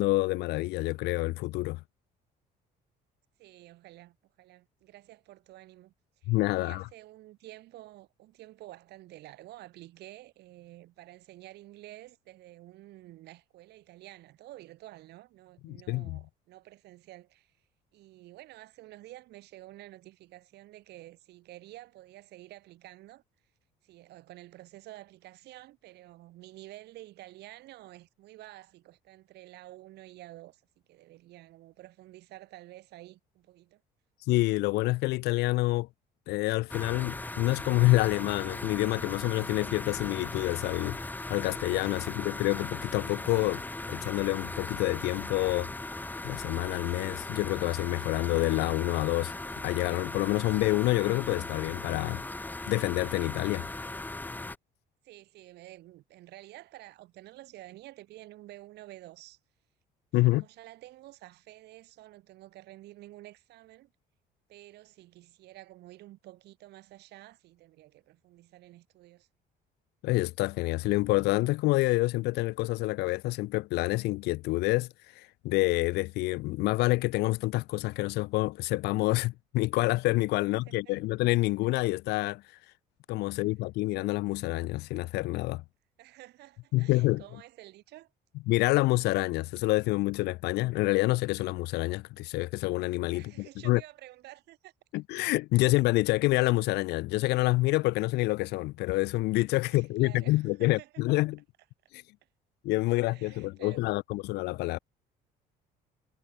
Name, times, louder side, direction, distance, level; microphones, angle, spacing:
voice 1, 0.0-1.8 6.3-6.9 15.6-16.2 34.3-35.9 36.3-41.0 41.3-43.6 43.9-45.7 46.2-49.3 49.6-52.2 52.7-53.6 60.1-60.4 70.0-82.4 83.1-85.6 86.7-87.2 88.5-93.8 94.9-101.4 102.6-104.8, left 20 dB, 80° left, 0.4 m, -27 dB
voice 2, 3.4-17.6 17.9-23.2 23.8-30.6 30.9-33.8 42.0-42.2 55.0-59.4 60.1-63.9 64.5-69.3 80.4-81.0 83.3-83.4 86.0-88.1 93.1-94.7 99.6-101.2 103.1-103.8, right 16 dB, 80° right, 2.9 m, -50 dB
Computer Humming, 36.7-54.6, left 2 dB, 10° left, 1.2 m, -38 dB
cardioid pair, 110°, 17 cm